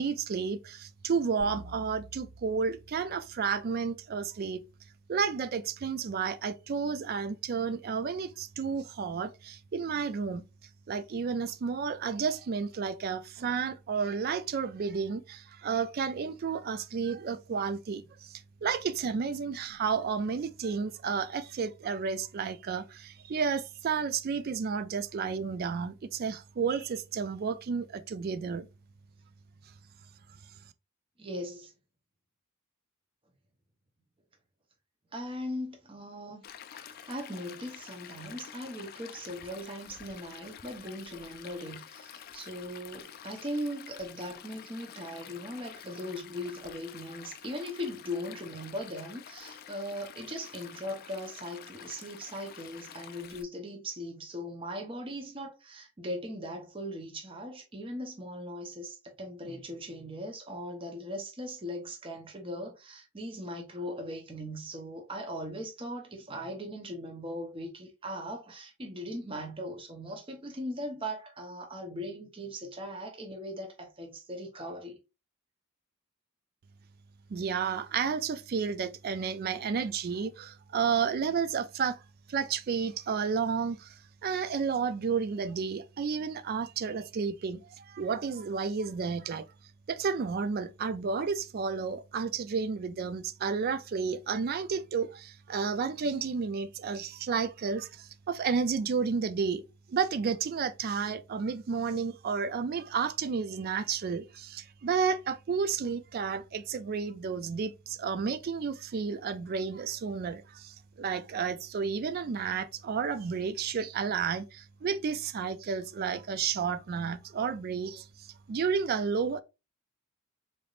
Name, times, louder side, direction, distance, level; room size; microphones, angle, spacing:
voice 1, 0.0-4.6 5.1-10.4 10.9-28.7 77.3-82.0 82.3-84.0 84.2-89.5 89.9-119.4, right 6 dB, 45° right, 0.3 m, -31 dB
sound 1, 1.4-3.9, right 1 dB, 75° right, 0.9 m, -49 dB
voice 2, 31.2-31.7 35.1-36.4 36.8-75.0, equal, 25° right, 0.7 m, -39 dB
Stream, 36.4-53.4, left 9 dB, 45° left, 0.3 m, -48 dB
3.8 x 3.5 x 2.4 m
head